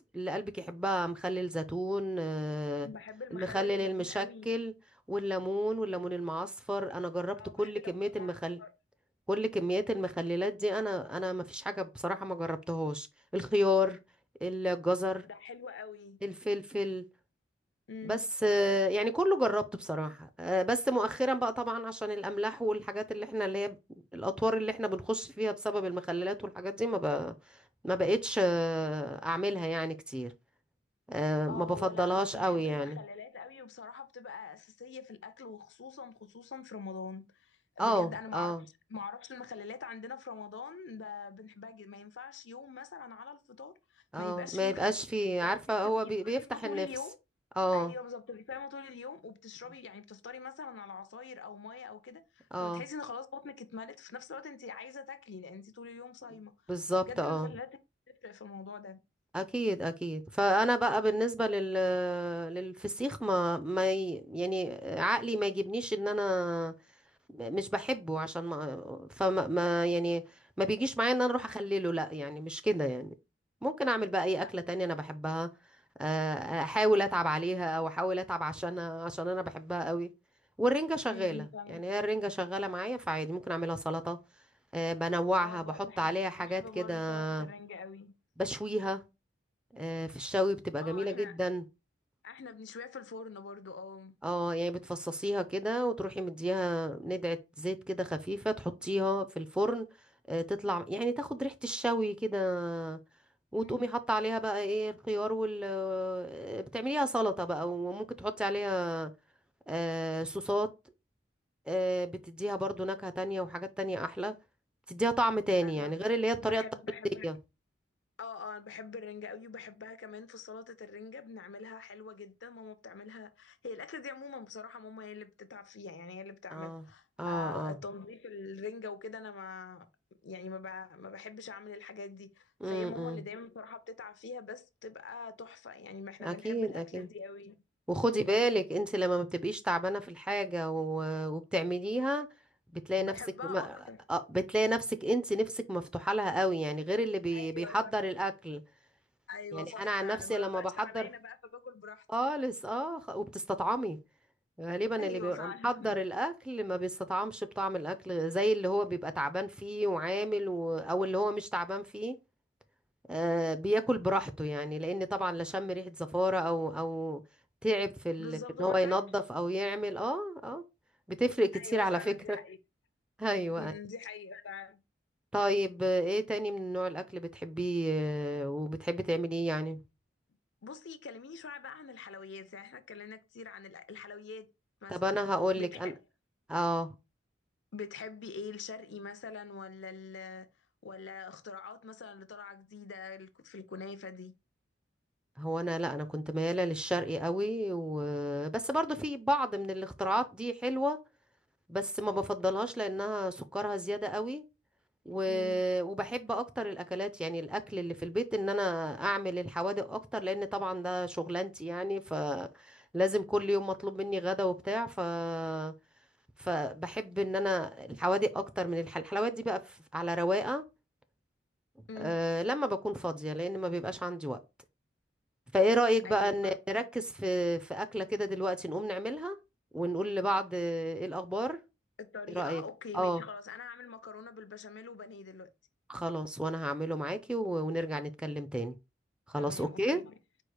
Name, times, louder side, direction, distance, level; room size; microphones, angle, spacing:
voice 1, 0.1-2.9 3.3-4.7 5.1-8.6 9.3-13.1 13.3-14.0 14.4-15.2 16.2-17.0 18.0-23.8 24.1-27.3 27.8-30.3 31.1-33.0 37.8-38.6 44.1-46.9 47.6-47.9 52.5-52.8 56.7-57.5 59.3-66.7 67.3-70.2 70.6-73.1 73.6-75.5 76.0-80.1 80.6-84.2 84.7-87.5 88.4-89.0 89.7-91.6 94.2-99.9 100.3-103.0 103.5-109.1 109.7-110.7 111.7-114.3 114.9-116.6 117.2-117.4 126.5-126.8 127.2-127.8 132.6-133.2 136.2-137.1 137.9-142.3 142.7-143.1 143.4-143.7 144.1-148.6 149.5-151.1 152.1-154.0 154.6-162.2 163.1-167.2 167.6-170.6 171.1-172.4 173.2-173.7 175.3-179.8 184.9-185.9 186.5-186.9 195.4-201.0 201.7-204.4 205.1-215.7 216.4-219.6 219.9-220.6 222.0-224.4 225.5-229.4 229.7-231.6 232.3-232.6 232.9-233.2 235.9-238.8 239.3-240.0, equal, 5° right, 0.4 m, -31 dB
voice 2, 2.8-4.5 7.4-8.7 15.3-16.2 17.9-18.2 31.5-37.5 37.8-38.6 38.9-45.0 45.4-45.6 45.8-47.2 47.7-56.5 56.9-57.8 58.1-59.0 71.4-71.5 74.4-74.5 81.1-81.8 85.4-86.1 86.4-88.1 90.8-91.4 92.2-94.2 103.6-103.9 115.6-116.0 116.4-117.3 118.2-129.9 130.2-137.6 138.1-138.3 143.0-144.0 147.3-147.9 149.3-152.1 155.0-156.0 168.2-169.0 171.5-172.6 173.6-174.8 180.6-184.5 184.8-185.1 185.6-186.0 187.7-190.5 190.8-194.3 205.3-205.6 221.9-222.2 226.0-226.6 232.0-235.5 239.3-240.1, left 5 dB, 75° left, 0.5 m, -44 dB
4.6 x 2.4 x 4.8 m
head